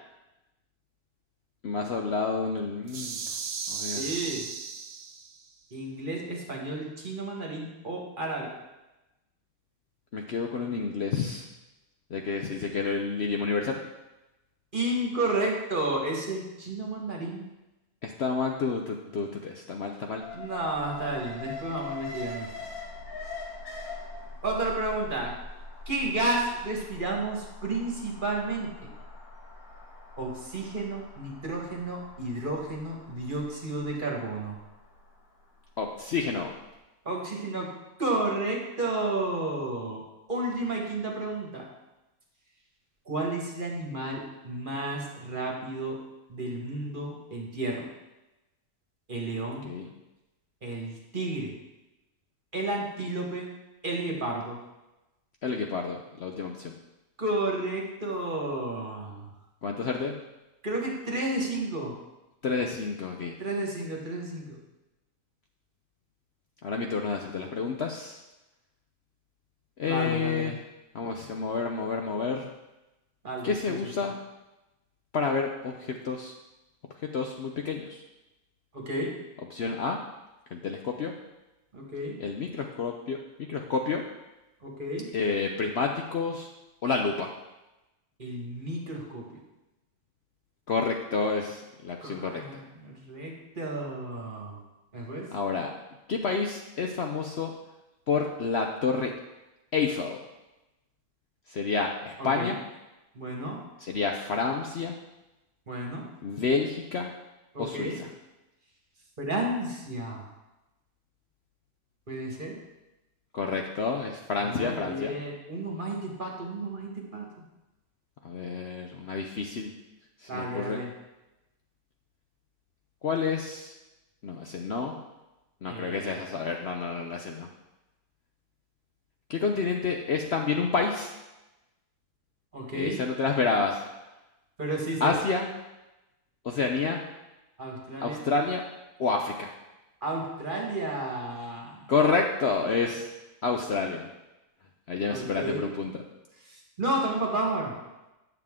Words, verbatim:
Más hablado en el mundo. Sí. Inglés, español, chino, mandarín o árabe. Me quedo con el inglés, ya que se dice que era el idioma universal. Incorrecto, es el chino mandarín. Está mal tu, tu, tu, tu test, está mal, está mal. No, está bien, después vamos a investigar. Otra pregunta. ¿Qué gas respiramos principalmente? Oxígeno, nitrógeno, hidrógeno, dióxido de carbono. Oxígeno. Oxígeno, correcto. Última y quinta pregunta. ¿Cuál es el animal más rápido del mundo en tierra? ¿El león, okay, el tigre, el antílope, el guepardo? El guepardo, la última opción. Correcto. ¿Cuánto acerté? Creo que tres de cinco. tres de cinco, ok. tres de cinco, tres de cinco. Ahora mi turno de hacerte las preguntas. Eh, vale. Vamos a mover, a mover, a mover. Vale. ¿Qué se usa para ver objetos, objetos muy pequeños? Ok. Opción A, el telescopio. Ok. El microscopio, microscopio. Ok. Eh, prismáticos o la lupa. El microscopio. Correcto, es la opción correcta. Correcto. ¿Después? Ahora, ¿qué país es famoso por la Torre Eiffel? ¿Sería España? Okay. Bueno. ¿Sería Francia? Bueno. ¿Bélgica o okay, Suiza? Francia. ¿Puede ser? Correcto, es Francia, a Francia. Ver, uno más y te empato, uno más y te empato. A ver, una difícil. Se me ocurre. ¿Cuál es? No, ese no. No, creo que sea esa. A ver, no, no, no, ese no. ¿Qué continente es también un país? Ok. Esa no te las esperabas. Pero sí, sí. Asia, Oceanía, Australia, Australia o África. Australia. Correcto, es Australia. Ahí ya me superaste por un punto. No, estamos empatados.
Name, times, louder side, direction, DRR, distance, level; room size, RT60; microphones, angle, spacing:
voice 1, 1.6-3.4 3.7-4.1 10.1-11.5 12.1-13.8 18.0-20.2 35.8-36.6 49.6-49.9 55.4-56.7 59.6-60.2 62.4-63.3 66.6-68.2 69.8-70.6 70.9-72.5 73.4-74.1 75.1-76.3 77.0-78.0 79.5-80.0 80.5-81.1 82.2-84.0 85.1-86.5 86.8-87.3 90.7-92.4 95.3-95.7 96.1-97.5 98.1-99.1 99.7-100.2 101.5-102.6 103.8-104.9 106.2-107.1 107.6-108.1 113.3-115.2 118.2-119.7 120.2-120.8 123.0-123.7 124.2-125.0 125.6-127.5 129.3-131.1 132.7-133.8 135.0-135.5 136.4-137.0 138.0-138.6 139.0-139.5 141.9-143.1 143.4-144.1 144.9-146.0, left 4 dB, 55° left, 2 dB, 0.8 m, -29 dB
sound 1, 2.9-5.4, right 5 dB, 70° right, 1.2 m, -36 dB
voice 2, 3.8-4.4 5.7-8.5 12.6-12.7 14.7-17.5 20.3-22.5 24.4-25.3 25.9-28.9 30.2-34.5 37.0-37.7 38.0-40.0 40.3-41.7 43.1-46.0 46.3-47.9 49.1-49.7 50.6-51.5 52.5-53.5 53.8-54.6 57.2-59.3 60.6-61.9 63.4-64.6 69.8-70.5 73.2-73.7 78.7-79.2 81.7-82.2 84.6-85.1 88.2-89.3 92.0-94.6 94.9-95.3 102.2-102.5 103.1-103.6 105.7-106.1 107.5-108.0 109.2-110.3 112.1-112.6 114.4-117.3 120.3-120.9 125.7-126.2 132.5-133.0 134.6-135.1 137.6-138.2 140.0-141.8 145.1-145.6 146.5-147.7, right 2 dB, 35° right, -1 dB, 1.5 m, -32 dB
Alarm, 20.2-36.3 36.6-36.7, left 3 dB, 90° left, 1.9 m, -43 dB
9.4 x 7.0 x 3.6 m, 1.0 s
omnidirectional pair, 1.5 m